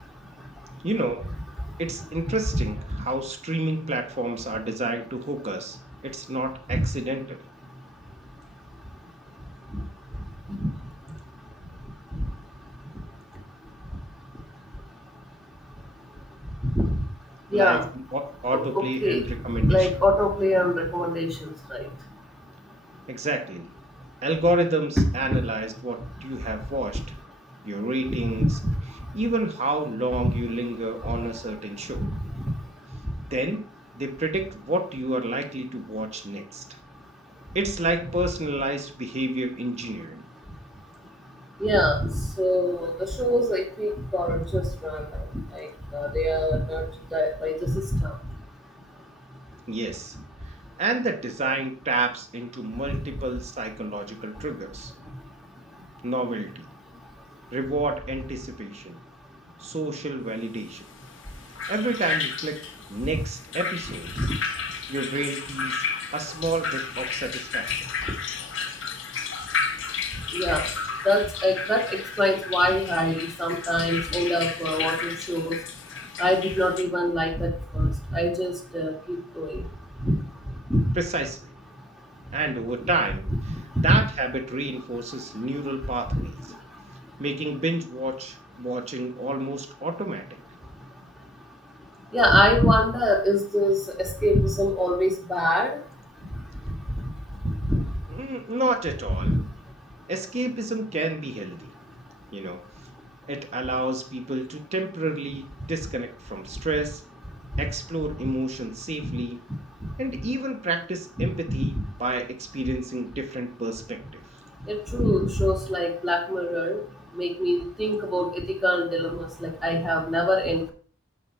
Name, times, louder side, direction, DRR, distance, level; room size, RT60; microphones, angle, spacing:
voice 1, 0.8-1.3 1.8-5.8 6.0-7.4 17.5-17.8 18.1-19.9 23.1-23.7 24.2-27.1 27.6-28.6 29.1-32.0 33.3-33.6 34.0-36.8 37.5-40.2 49.7-50.1 50.4-54.9 56.0-56.7 57.5-59.0 59.6-60.8 61.7-62.6 62.9-64.1 64.9-65.8 66.1-67.8 81.0-81.5 82.3-83.6 83.8-86.4 87.2-90.3 98.1-99.4 100.1-101.7 102.3-102.6 103.3-107.0 107.6-109.4 110.0-114.2, right 2 dB, 35° right, 6 dB, 1.1 m, -29 dB
voice 2, 17.5-17.9 18.5-19.2 19.5-21.3 21.7-21.9 28.1-28.7 41.6-42.1 42.4-45.2 45.5-47.7 48.0-48.1 64.2-64.3 70.3-70.7 71.0-75.6 76.2-79.6 80.0-80.2 80.7-80.8 83.9-84.0 86.1-86.2 92.1-95.8 97.7-97.8 99.2-99.4 109.0-109.1 111.2-111.3 114.7-116.8 117.2-120.7, left 1 dB, ahead, 1 dB, 1.6 m, -24 dB
sound 1, 60.9-76.8, left 5 dB, 75° left, 1.2 m, -32 dB
7.0 x 6.6 x 4.4 m, 0.41 s
head